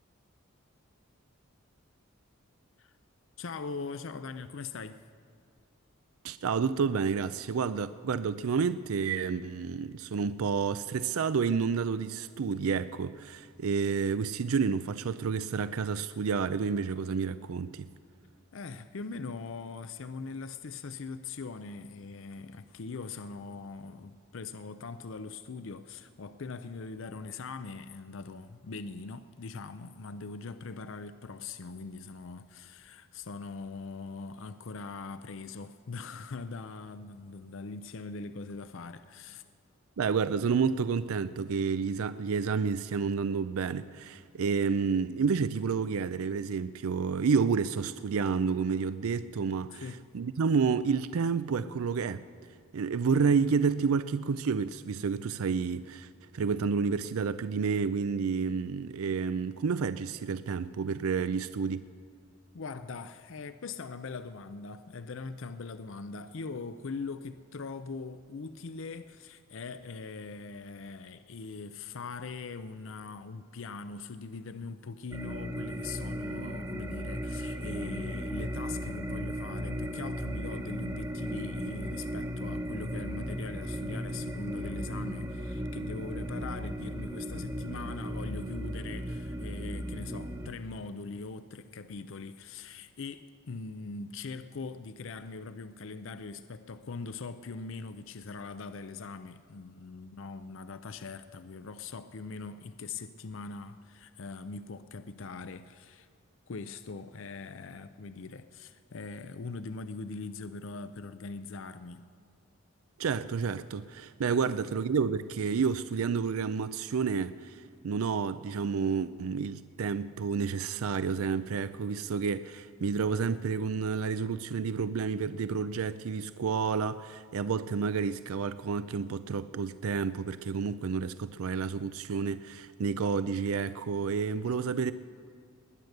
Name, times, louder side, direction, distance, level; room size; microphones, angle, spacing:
voice 1, 3.4-5.0 18.5-39.4 49.7-50.0 62.5-106.1 106.5-112.1 114.3-114.4, left 4 dB, 60° left, 0.5 m, -41 dB
voice 2, 6.2-17.9 40.0-49.9 50.1-52.2 52.7-61.8 113.0-134.9, right 5 dB, 80° right, 0.4 m, -30 dB
sound 1, 75.1-90.5, equal, 15° right, 1.0 m, -36 dB
20.0 x 10.5 x 6.6 m
head